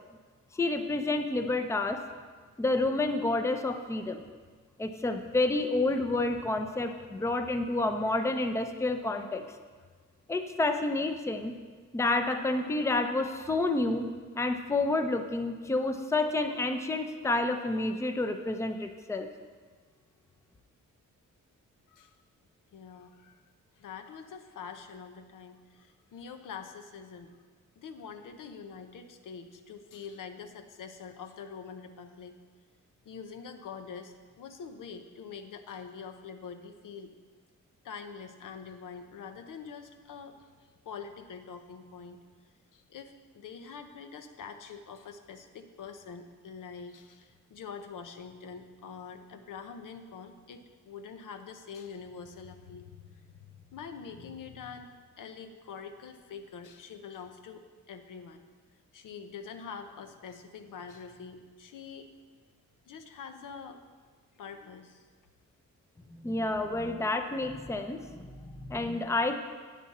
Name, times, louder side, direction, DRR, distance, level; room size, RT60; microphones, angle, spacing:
voice 1, 0.5-2.0 2.6-4.2 4.8-9.4 10.3-11.5 11.9-14.1 14.4-19.3 66.2-69.4, left 2 dB, 10° left, 7 dB, 0.5 m, -29 dB
voice 2, 22.7-23.4 23.8-27.3 27.8-32.3 33.0-37.1 37.8-42.2 42.7-57.6 57.9-58.4 58.9-62.1 62.9-63.8 64.4-65.0, left 6 dB, 85° left, 7 dB, 0.9 m, -45 dB
11.0 x 9.3 x 4.2 m, 1.5 s
wide cardioid pair, 140°, 31 cm